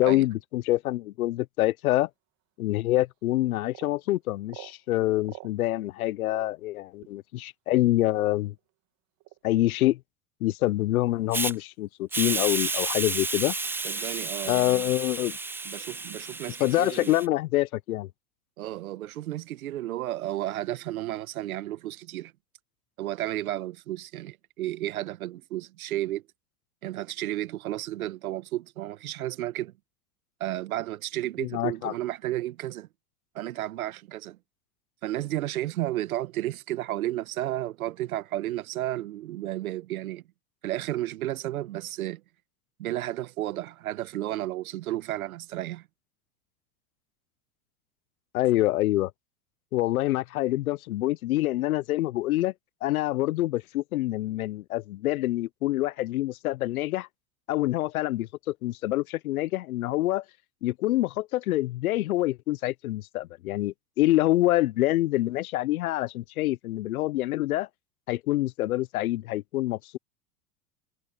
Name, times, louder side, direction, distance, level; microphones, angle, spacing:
voice 1, 0.0-2.1 2.6-8.5 9.4-10.0 10.4-13.5 14.4-15.4 16.6-18.1 31.4-31.9 48.3-49.1 49.7-52.5 52.8-57.1 57.5-60.2 60.6-67.7 68.1-70.0, left 16 dB, 90° left, 0.7 m, -26 dB
Frog Croaking, 3.0-3.1 3.7-4.0 4.5-4.7 5.2-5.5 6.3-6.5 7.4-7.5 8.1-8.6 9.2-9.4, right 20 dB, 55° right, 2.8 m, -45 dB
Hiss, 11.3-11.5 12.1-17.3, right 3 dB, 5° right, 0.3 m, -32 dB
voice 2, 13.8-14.8 15.6-17.1 18.6-22.3 23.0-26.2 26.8-29.7 30.4-32.9 33.3-34.4 35.0-40.2 40.6-42.2 42.8-45.8, right 14 dB, 85° right, 1.4 m, -32 dB
hypercardioid pair, 105°, 42 cm